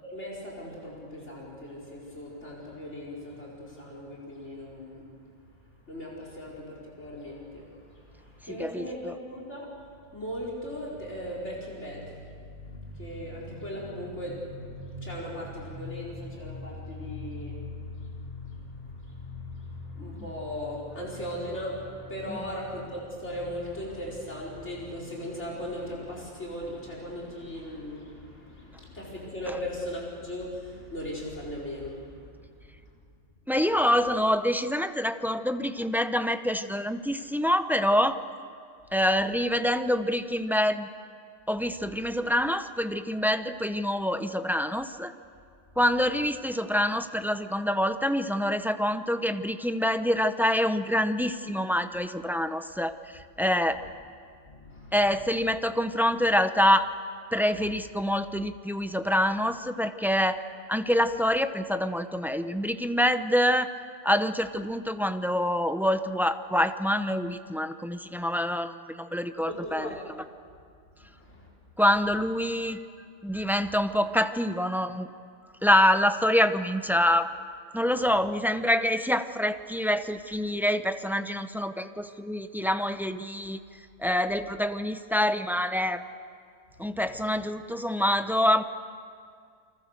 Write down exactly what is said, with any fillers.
Per me è stata un po' troppo pesante, nel senso tanta violenza, tanto sangue, quindi non, non mi ha appassionato particolarmente. Sì, capisco. Molto eh, Breaking Bad, che anche quella comunque c'è una parte di violenza, c'è una parte di un po' ansiogena, però racconta una storia molto interessante, di conseguenza quando ti appassioni, cioè quando ti, ti affezioni al personaggio non riesci a farne a meno. Ma io sono decisamente d'accordo, Breaking Bad a me è piaciuta tantissimo, però eh, rivedendo Breaking Bad ho visto prima i Sopranos, poi Breaking Bad e poi di nuovo i Sopranos. Quando ho rivisto i Sopranos per la seconda volta mi sono resa conto che Breaking Bad in realtà è un grandissimo omaggio ai Sopranos. Eh, eh, se li metto a confronto in realtà preferisco molto di più i Sopranos, perché anche la storia è pensata molto meglio. In Breaking Bad ad un certo punto, quando Walt Whiteman, Whitman, come si chiamava, non me lo ricordo bene, quando lui diventa un po' cattivo, no? La, la storia comincia, non lo so, mi sembra che si affretti verso il finire, i personaggi non sono ben costruiti, la moglie di, eh, del protagonista rimane un personaggio tutto sommato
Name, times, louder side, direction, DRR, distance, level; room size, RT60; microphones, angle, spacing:
voice 1, 0.0-5.0 5.7-9.7 10.1-32.9 54.4-55.0 69.4-70.0 71.0-71.5 86.8-87.0, left 1 dB, 65° left, -3 dB, 5.1 m, -38 dB
voice 2, 8.6-9.1 22.3-22.4 33.5-38.2 38.9-40.9 41.5-45.1 45.8-53.8 54.9-56.9 57.3-60.4 60.7-63.7 64.0-69.9 71.8-72.8 73.2-75.1 75.6-77.3 77.7-83.6 84.0-86.0 86.8-88.6, equal, ahead, 9 dB, 0.5 m, -26 dB
29.5 x 24.5 x 6.7 m, 2.2 s
omnidirectional pair, 1.3 m